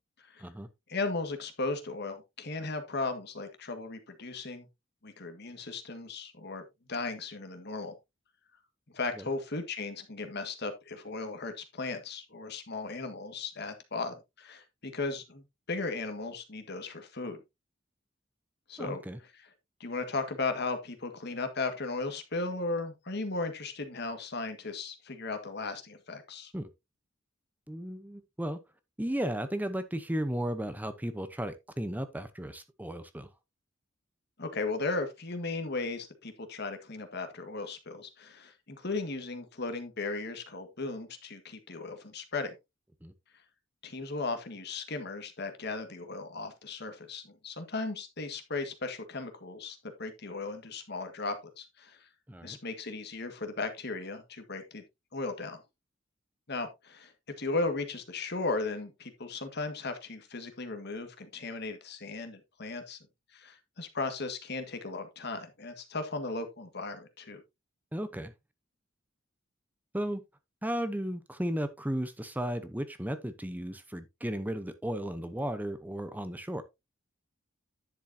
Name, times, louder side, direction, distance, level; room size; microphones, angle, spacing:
voice 1, 0.9-4.7 5.0-7.9 8.9-17.4 18.7-19.0 19.8-26.5 34.4-42.6 43.8-52.0 52.4-54.8 55.1-55.6 56.5-57.1 57.4-63.0 63.3-67.4, left 3 dB, 60° left, 1.8 m, -36 dB
voice 2, 18.8-19.2 26.5-26.7 27.7-28.6 29.0-33.3 43.0-43.1 52.3-52.6 67.9-68.3 69.9-70.2 70.6-76.6, right 1 dB, 10° right, 0.8 m, -35 dB
10.5 x 7.4 x 2.7 m
head